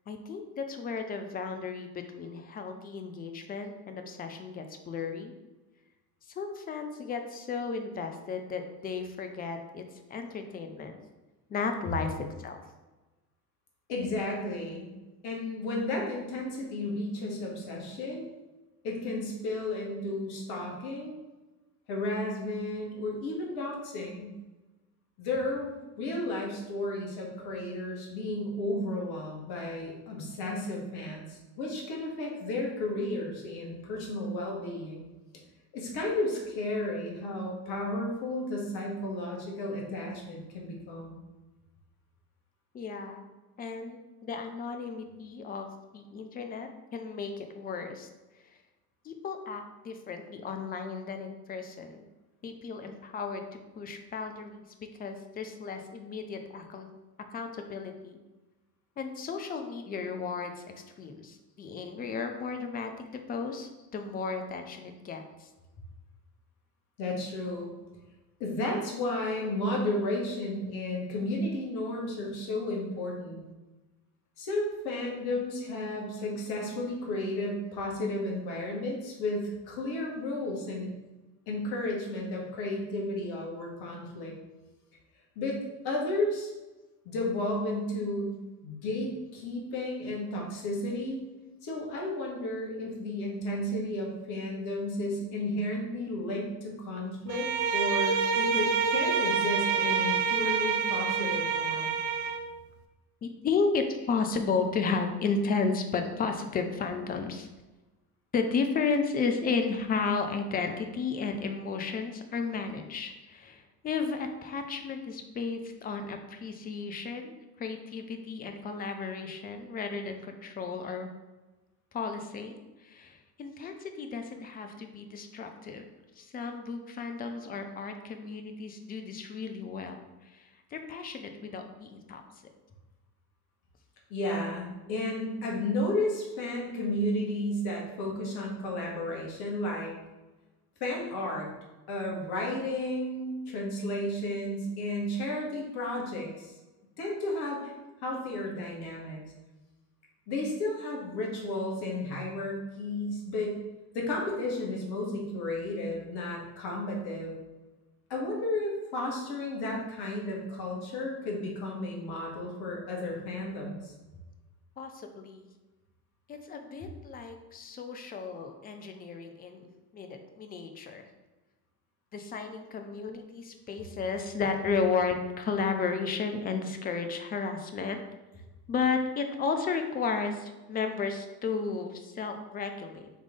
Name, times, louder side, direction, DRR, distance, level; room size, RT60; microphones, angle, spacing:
voice 1, 0.1-5.3 6.3-11.0 11.5-12.6 42.7-43.3 43.6-48.1 49.0-52.1 52.4-56.9 57.3-58.2 59.0-65.5 69.4-69.5 72.1-72.2 75.8-76.0 89.9-90.0 91.4-91.6 96.4-96.5 99.2-99.4 103.2-107.5 108.3-121.1 121.9-125.8 126.2-132.2 164.8-165.5 166.3-171.1 172.1-178.0 178.7-183.1, left 5 dB, 20° left, 6 dB, 0.4 m, -34 dB
voice 2, 13.9-14.9 15.2-18.3 18.8-21.2 21.9-24.3 25.2-35.1 35.7-41.1 67.0-67.7 68.4-73.5 74.4-80.9 81.5-84.4 85.3-85.6 85.8-86.5 87.0-88.3 88.6-91.2 91.6-101.9 134.1-139.9 140.8-141.5 141.9-146.5 147.0-147.7 148.0-149.2 150.3-153.6 153.9-157.4 158.1-163.9, left 1 dB, 50° left, -1 dB, 1.3 m, -33 dB
Bowed string instrument, 97.3-102.5, right 6 dB, 40° right, 0.5 m, -27 dB
3.6 x 3.1 x 3.7 m, 1.1 s
figure-of-eight pair, 65°, 48 cm